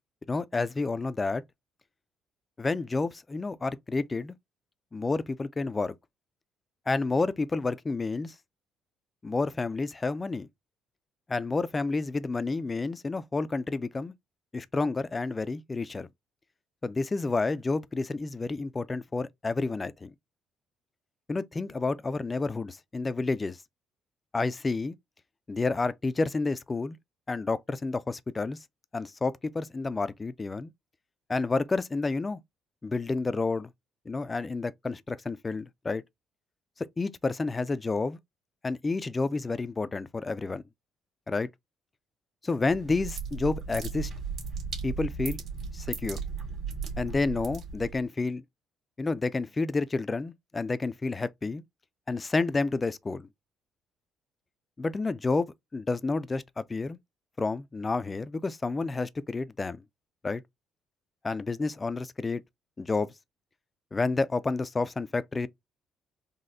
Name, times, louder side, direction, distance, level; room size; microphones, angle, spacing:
voice 1, 0.3-1.4 2.6-4.3 4.9-5.9 6.9-8.3 9.2-10.5 11.3-14.1 14.5-16.1 16.8-20.1 21.3-23.6 24.3-25.0 25.5-27.0 27.3-28.6 28.9-30.7 31.3-32.4 32.8-33.7 34.1-36.0 37.0-38.2 38.6-40.6 41.3-41.5 42.4-44.1 44.8-45.4 45.7-46.2 47.0-48.4 49.0-51.6 52.1-53.3 54.8-57.0 57.4-59.8 60.2-60.4 61.2-62.4 62.8-63.1 63.9-65.5, left 3 dB, 20° left, 0.4 m, -30 dB
sound 1, 42.6-48.0, right 5 dB, 60° right, 1.7 m, -36 dB
4.0 x 2.7 x 2.6 m
cardioid pair, 115°, 0 cm